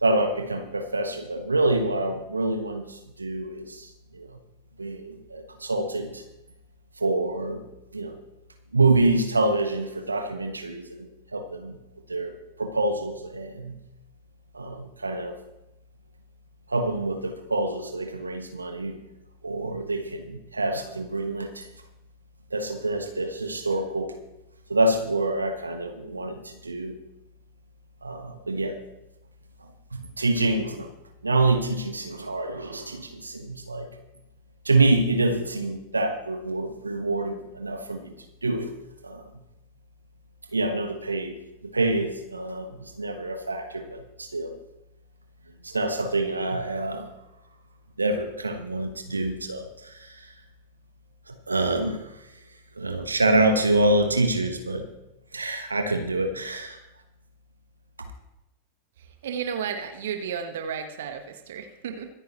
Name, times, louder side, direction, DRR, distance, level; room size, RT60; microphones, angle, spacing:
voice 1, 0.0-4.4 4.8-6.2 7.0-7.6 7.9-8.2 8.7-11.8 12.1-13.8 14.5-15.4 16.7-19.0 19.4-21.7 22.5-24.2 24.7-27.0 28.0-28.8 29.6-30.9 31.2-34.0 34.6-38.1 38.4-38.7 39.0-39.2 40.5-44.6 45.6-47.1 48.0-50.3 51.3-52.3 52.7-54.9 55.3-56.8, right 2 dB, 80° right, 5 dB, 1.3 m, -26 dB
voice 2, 59.2-62.1, right 7 dB, 60° right, 6 dB, 1.3 m, -33 dB
24.5 x 9.2 x 3.0 m, 0.93 s
figure-of-eight pair, 90°, 0 cm